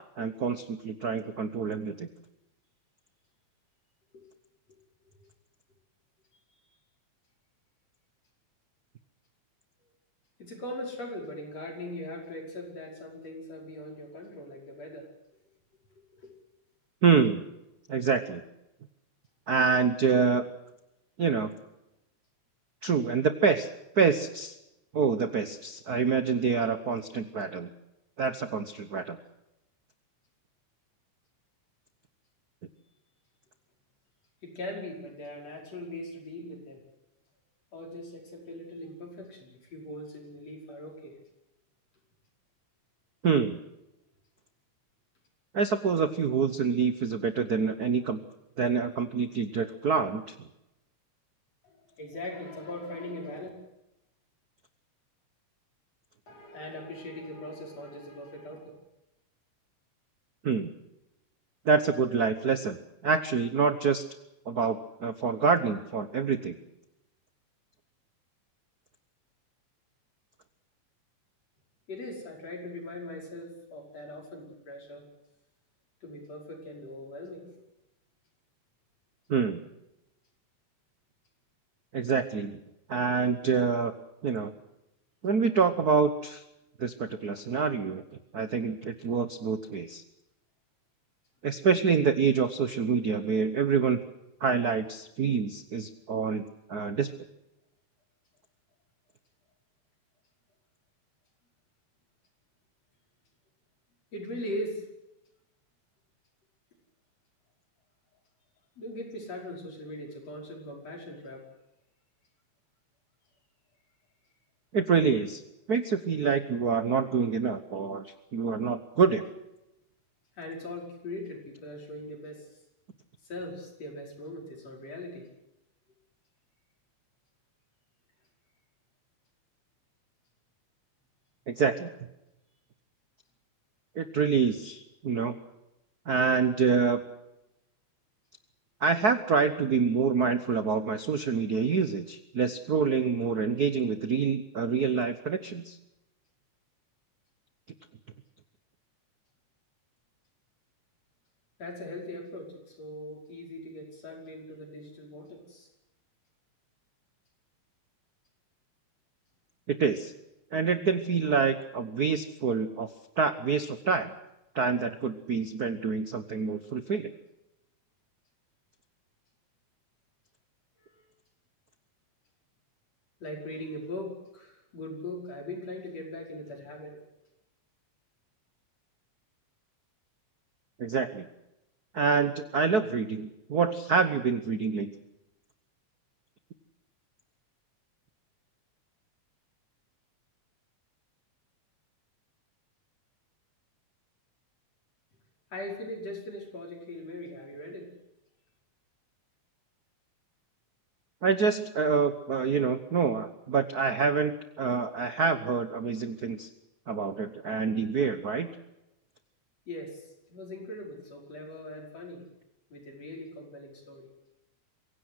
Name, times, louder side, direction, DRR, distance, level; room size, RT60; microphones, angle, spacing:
voice 1, 0.2-2.1 17.0-17.4 17.9-18.4 19.5-20.4 21.2-21.5 22.8-23.7 23.9-24.6 24.9-27.7 28.2-29.2 43.2-43.6 45.5-48.2 48.6-50.5 60.4-60.7 61.6-64.1 64.5-66.6 79.3-79.6 81.9-82.6 82.9-83.9 84.2-84.5 85.2-86.4 86.8-88.0 88.3-90.0 91.4-94.0 94.4-96.4 96.7-97.1 114.7-115.4 115.7-119.2 131.5-131.9 133.9-135.3 136.1-137.0 138.8-145.8 159.7-160.1 160.5-162.9 163.2-164.1 164.5-167.1 180.8-181.3 181.9-184.9 201.2-206.5 206.9-208.5, right 5 dB, 80° right, 10 dB, 0.8 m, -26 dB
voice 2, 10.4-15.1 16.1-16.3 34.4-36.8 37.7-41.2 51.6-53.5 56.3-58.7 71.9-75.1 76.0-77.6 104.1-104.9 108.8-111.4 120.3-122.5 123.2-125.2 151.6-155.7 170.8-171.0 173.2-177.0 195.5-197.9 209.7-212.2 212.7-214.1, left 1 dB, 60° left, 0 dB, 6.5 m, -40 dB
24.0 x 17.0 x 7.9 m, 0.90 s
omnidirectional pair, 3.4 m